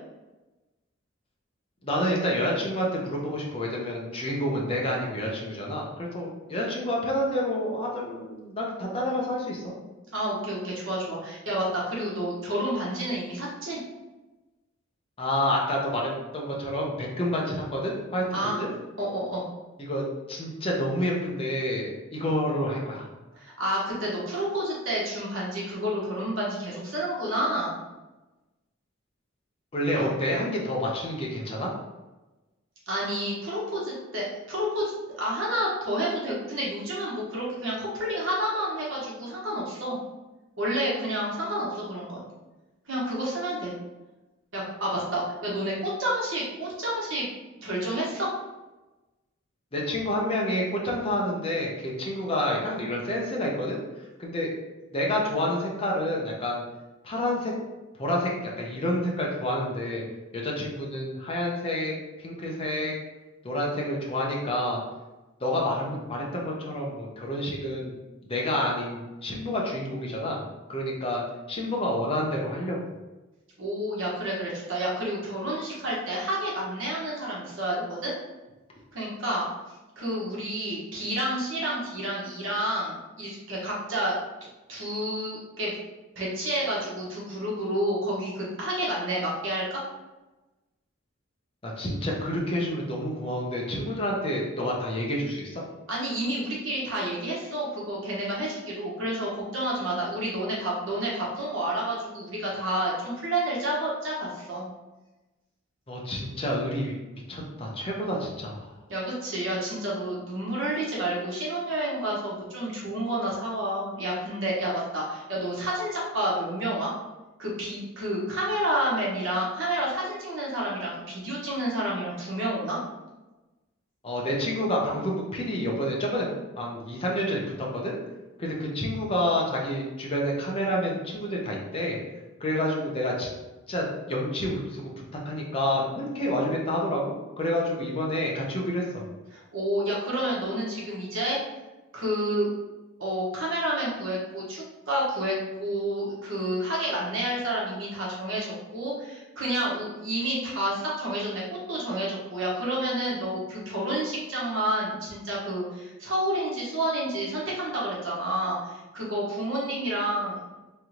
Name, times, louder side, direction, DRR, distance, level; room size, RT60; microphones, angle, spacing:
voice 1, 1.8-9.7 15.2-18.7 19.8-23.0 29.7-31.7 49.7-53.8 54.2-54.5 54.9-56.6 57.0-57.5 58.0-58.3 58.6-60.0 60.3-62.9 63.4-64.8 65.4-67.9 68.2-70.4 70.7-71.2 71.5-72.8 91.6-95.7 105.9-108.7 124.0-126.3 126.6-128.0 128.4-132.0 132.4-133.3 133.7-134.9 135.2-139.0, left 1 dB, 30° left, -2 dB, 0.8 m, -29 dB
voice 2, 10.1-13.8 18.3-18.6 19.0-19.4 23.3-27.7 30.0-30.1 32.9-40.0 40.6-42.2 42.9-43.7 44.5-47.3 47.6-48.3 73.6-78.1 78.9-79.5 80.0-84.1 84.7-85.8 86.1-89.8 95.9-104.7 108.9-116.9 117.4-122.8 139.3-141.4 141.9-142.5 143.0-151.4 151.7-160.4, right 1 dB, 75° right, -5 dB, 1.3 m, -29 dB
3.7 x 3.3 x 2.9 m, 1.1 s
head